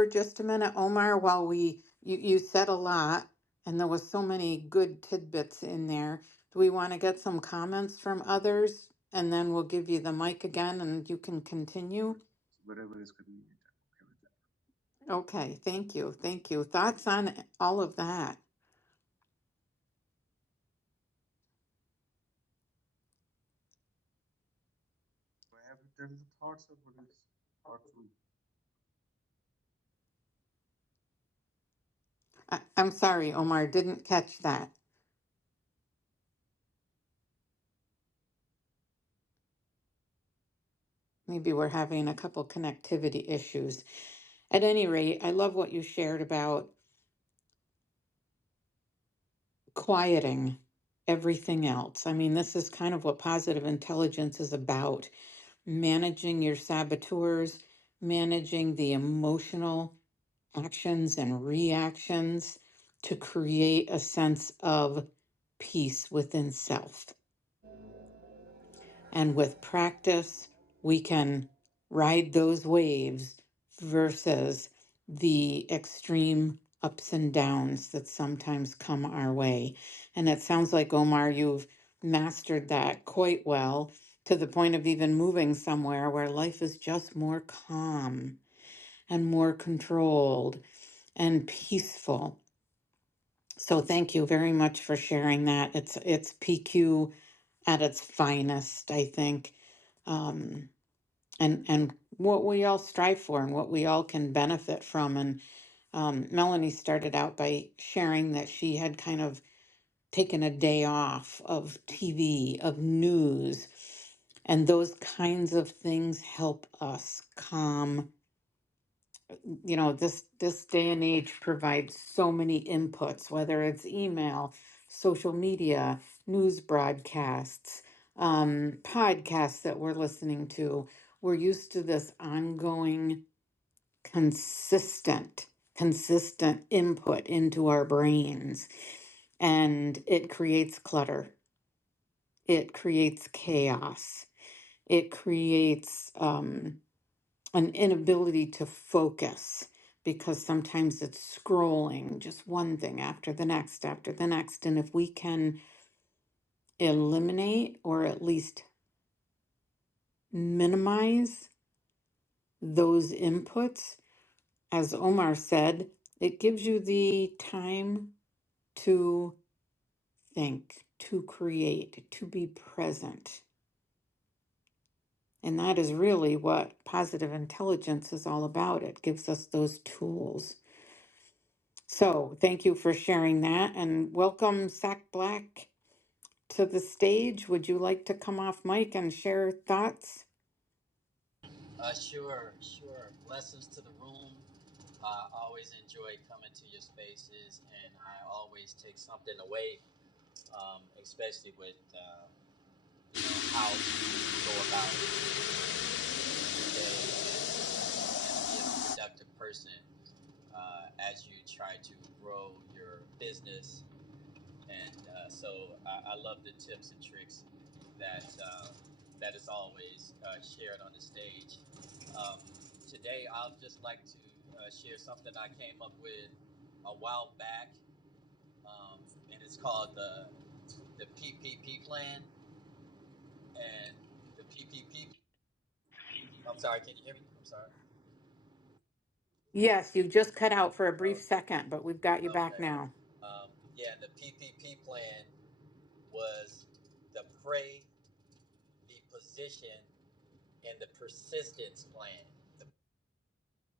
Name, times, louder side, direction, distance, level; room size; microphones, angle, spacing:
voice 1, 0.0-1.8 2.1-3.2 3.7-6.2 6.5-8.9 9.1-12.2 15.1-18.3 32.5-34.7 41.3-46.7 49.8-50.6 51.1-57.6 58.0-59.9 60.5-62.6 63.0-65.1 65.6-67.0 69.1-70.5 70.8-71.5 71.9-73.3 73.8-74.7 75.1-76.6 76.8-81.6 82.0-83.9 84.3-92.3 93.6-97.2 97.6-99.4 100.1-100.7 101.4-105.7 105.9-109.4 110.1-114.1 114.4-118.1 119.3-127.8 128.2-133.2 134.0-135.5 135.8-141.3 142.5-146.8 147.5-149.7 150.1-155.7 156.8-158.5 160.3-161.4 162.6-163.9 164.7-165.9 166.2-168.1 168.8-169.3 170.4-173.4 175.4-180.5 180.9-181.0 181.9-185.6 186.5-190.2 236.0-236.3 239.5-242.9, left 2 dB, 15° left, 0.4 m, -30 dB
voice 2, 12.6-13.6 14.0-14.2 25.5-27.1 27.7-28.1, right 1 dB, 80° right, 1.3 m, -49 dB
sound 1, 67.6-71.5, right 2 dB, 50° right, 1.0 m, -55 dB
voice 3, 191.4-235.2 236.1-238.8 241.0-241.2 242.2-247.9 248.3-248.4 248.8-249.9 250.3-252.7, right 3 dB, 25° right, 0.7 m, -45 dB
sound 2, 203.1-209.0, left 9 dB, 70° left, 0.5 m, -34 dB
12.5 x 4.2 x 5.2 m
head